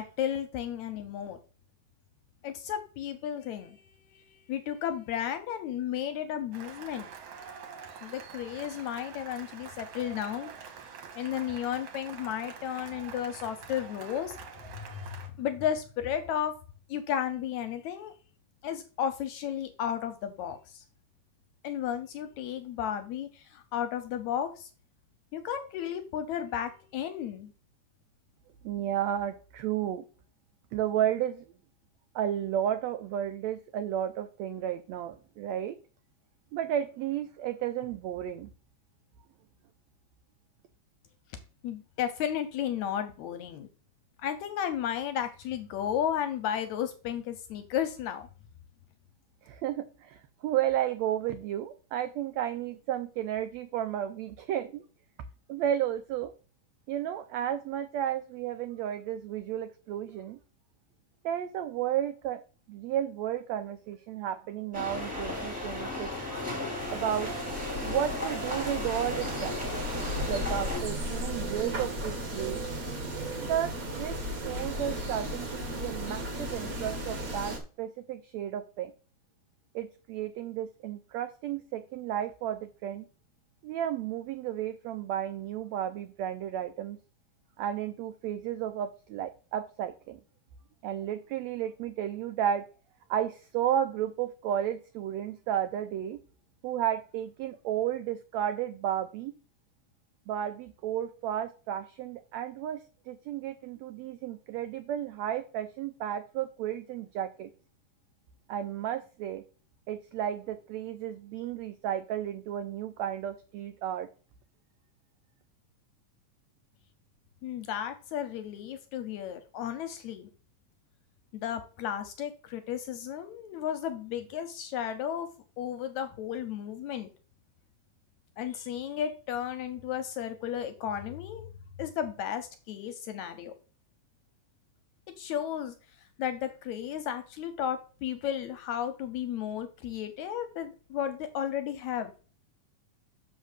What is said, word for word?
Metal thing anymore. It's a people thing. We took a brand and made it a movement. The craze might eventually settle down, and the neon pink might turn into a softer rose, but the spirit of you can be anything is officially out of the box. And once you take Barbie out of the box, you can't really put her back in. Yeah, true. The world is a lot of world is a lot of thing right now, right? But at least it isn't boring. Definitely not boring. I think I might actually go and buy those pink sneakers now. Well, I'll go with you. I think I need some energy for my weekend. Well, also, you know, as much as we have enjoyed this visual explosion, there is a world, co- real world conversation happening now in twenty twenty-six about what to do with all this stuff. Like after two years of this play, the thrift stores are starting to see a massive influx of that specific shade of pink. It's creating this interesting second life for the trend. We are moving away from buying new Barbie branded items and into phases of upsli- upcycling. And literally, let me tell you that I saw a group of college students the other day who had taken old discarded Barbie Barbie core fast fashioned and were stitching it into these incredible high fashion patchwork quilts and jackets. I must say, it's like the craze is being recycled into a new kind of street art. Hmm, That's a relief to hear, honestly. The plastic criticism was the biggest shadow of, over the whole movement, and seeing it turn into a circular economy is the best case scenario. It shows that the craze actually taught people how to be more creative with what they already have.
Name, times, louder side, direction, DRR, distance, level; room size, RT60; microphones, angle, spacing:
voice 1, 0.0-1.4 2.4-7.1 8.0-10.5 11.1-14.4 14.8-14.9 15.4-16.6 16.9-18.1 18.6-20.8 21.6-24.7 25.3-27.5 41.6-43.7 44.2-48.3 117.4-120.3 121.3-125.3 125.6-127.1 128.4-131.5 131.8-133.5 135.2-135.7 136.2-142.1, left 9 dB, 75° left, 9 dB, 1.8 m, -33 dB
Cheering / Applause, 6.5-15.3, right 6 dB, 60° right, 1.9 m, -46 dB
voice 2, 28.6-30.0 30.7-31.4 32.1-35.8 36.5-38.5 49.4-54.8 55.5-56.3 56.9-60.4 61.2-62.4 62.7-66.1 66.9-67.3 67.8-69.5 70.3-72.6 73.4-74.2 74.4-78.9 79.7-83.0 83.6-87.0 87.6-90.2 90.8-92.6 93.1-96.2 96.6-99.3 100.3-107.5 108.5-109.4 109.9-114.1, right 10 dB, 85° right, 9 dB, 1.5 m, -33 dB
sound 1, 64.7-70.8, left 2 dB, 5° right, 1.9 m, -35 dB
sound 2, 66.8-77.6, equal, 40° right, 1.4 m, -35 dB
6.5 x 4.3 x 6.5 m, 0.37 s
omnidirectional pair, 3.8 m